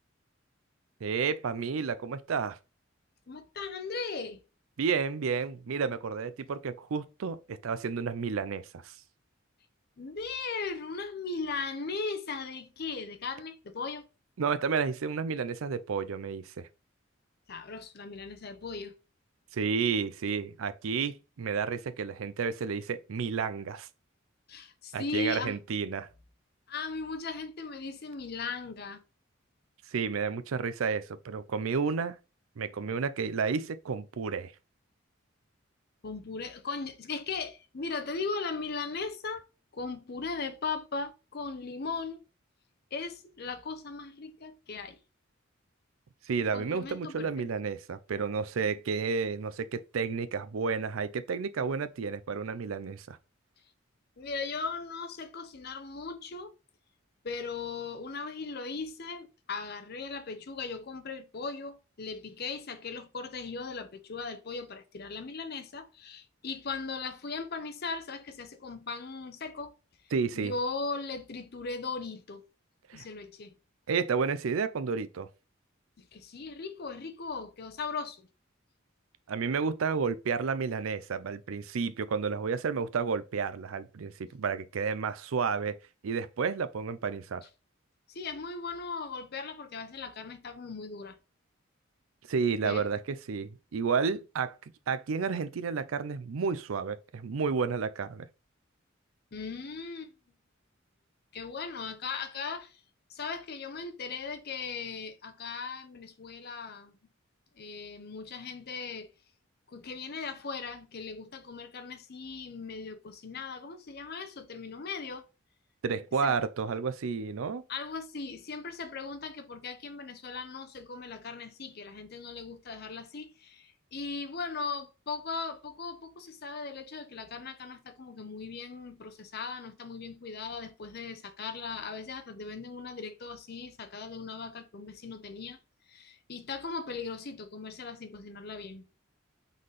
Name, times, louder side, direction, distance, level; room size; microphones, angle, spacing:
voice 1, 1.0-2.6 4.8-8.9 14.4-16.7 19.5-23.9 24.9-26.1 29.9-32.2 32.6-34.5 46.2-53.2 70.1-70.5 72.9-73.1 73.9-75.3 79.3-85.8 86.0-87.4 92.3-94.5 94.9-98.3 115.8-117.6, right 5 dB, 90° right, 0.5 m, -31 dB
voice 2, 3.3-4.4 10.0-14.1 17.5-19.0 24.5-25.6 26.7-29.0 36.0-39.5 39.7-42.2 42.9-45.0 46.5-47.3 54.2-56.5 57.2-69.7 70.3-72.5 72.9-73.5 76.0-78.3 88.1-91.2 92.6-92.9 99.3-100.1 101.3-102.8 103.1-107.0 107.6-109.1 109.7-115.3 116.2-116.4 117.7-135.6 135.9-138.9, left 4 dB, 50° left, 0.7 m, -38 dB
3.9 x 3.2 x 4.0 m
head